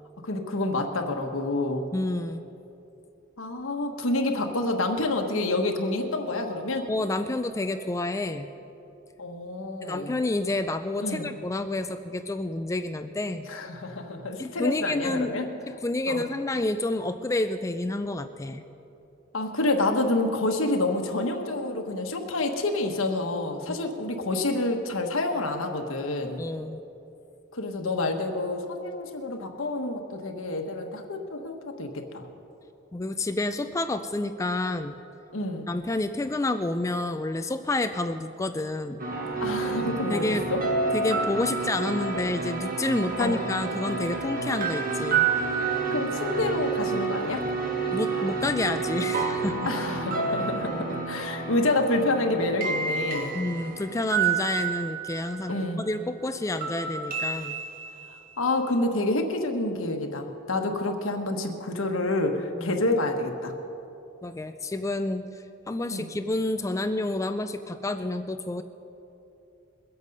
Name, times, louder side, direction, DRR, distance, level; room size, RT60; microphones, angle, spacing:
voice 1, 0.2-1.9 3.4-6.9 9.2-10.2 11.0-11.3 13.5-15.5 16.1-16.3 19.3-26.4 27.5-32.2 35.3-35.7 39.4-40.6 43.2-43.4 45.9-47.4 49.6-53.3 55.5-55.8 58.4-63.5 65.9-66.1, left 2 dB, 75° left, 3 dB, 1.3 m, -28 dB
voice 2, 1.9-2.4 6.9-8.5 9.8-13.5 14.4-15.3 15.7-18.6 23.7-23.8 26.4-26.8 32.9-35.0 35.7-39.0 40.1-40.5 40.9-45.3 47.9-49.7 53.3-57.6 62.6-62.8 64.2-65.3 65.7-68.6, left 2 dB, 15° left, 9 dB, 0.3 m, -29 dB
sound 1, 39.0-55.6 56.6-58.3, right 4 dB, 45° right, 1.4 m, -29 dB
22.0 x 8.2 x 5.4 m, 2.9 s
head